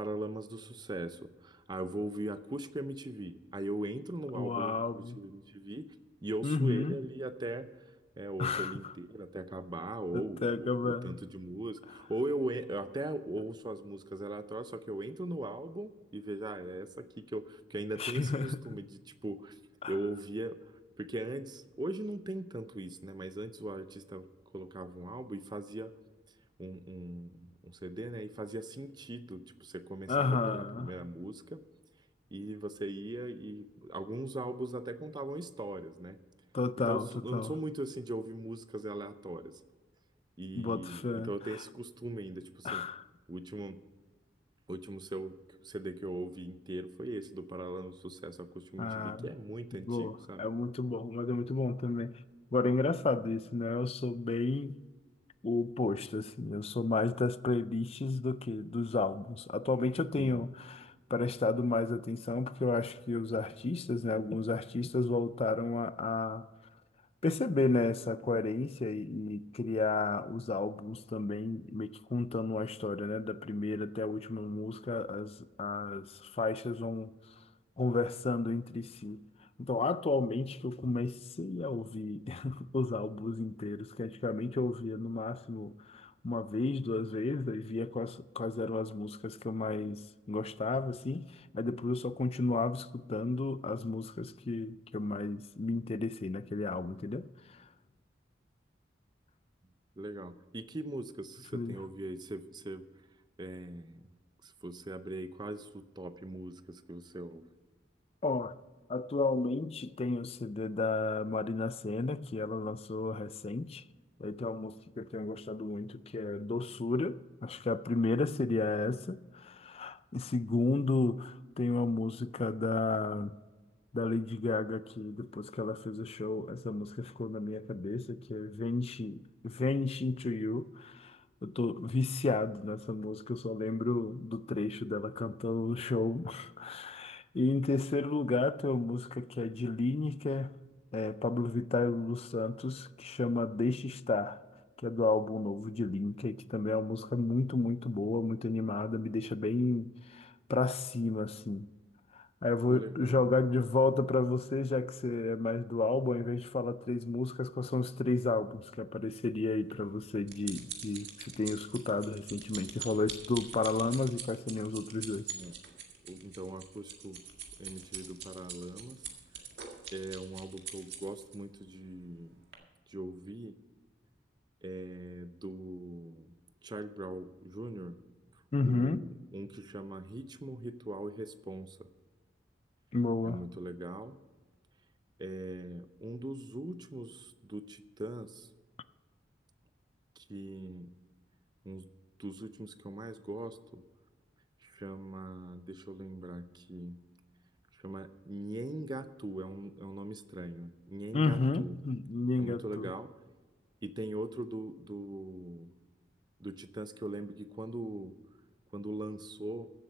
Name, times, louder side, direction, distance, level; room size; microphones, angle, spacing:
voice 1, 0.0-5.9 6.2-7.7 8.2-19.6 19.9-20.6 21.0-24.2 24.5-25.9 26.6-31.6 32.3-36.2 36.9-39.5 40.4-42.9 43.3-43.8 44.7-45.4 45.6-50.4 60.2-60.5 100.0-102.9 103.4-104.1 104.4-107.5 152.7-153.2 165.3-165.5 166.1-167.2 167.6-169.0 169.9-172.4 172.9-173.6 174.6-176.4 176.6-178.0 178.6-181.9 183.2-184.2 185.2-188.5 190.2-190.9 191.6-191.9 192.2-193.8 194.6-197.1 197.7-201.8 202.4-203.1 203.8-205.8 206.4-208.2 208.7-209.7, right 1 dB, 25° right, 0.6 m, -40 dB
voice 2, 4.3-5.2 6.4-7.0 8.4-8.9 10.1-11.2 18.0-18.8 19.8-20.0 30.1-31.0 36.5-37.5 40.5-41.6 42.6-43.0 48.8-49.3 49.9-52.2 52.5-54.8 55.4-66.5 67.2-77.1 77.8-79.2 79.6-97.6 101.5-101.8 108.2-108.5 108.9-113.8 114.2-123.3 123.9-140.6 140.9-144.4 144.8-151.7 152.1-165.3 178.5-179.0 182.9-183.4 201.1-202.9, left 3 dB, 30° left, 0.4 m, -32 dB
sound 1, 159.7-171.4 172.0-172.2 172.5-172.6, right 8 dB, 65° right, 1.8 m, -44 dB
15.0 x 7.8 x 5.5 m
head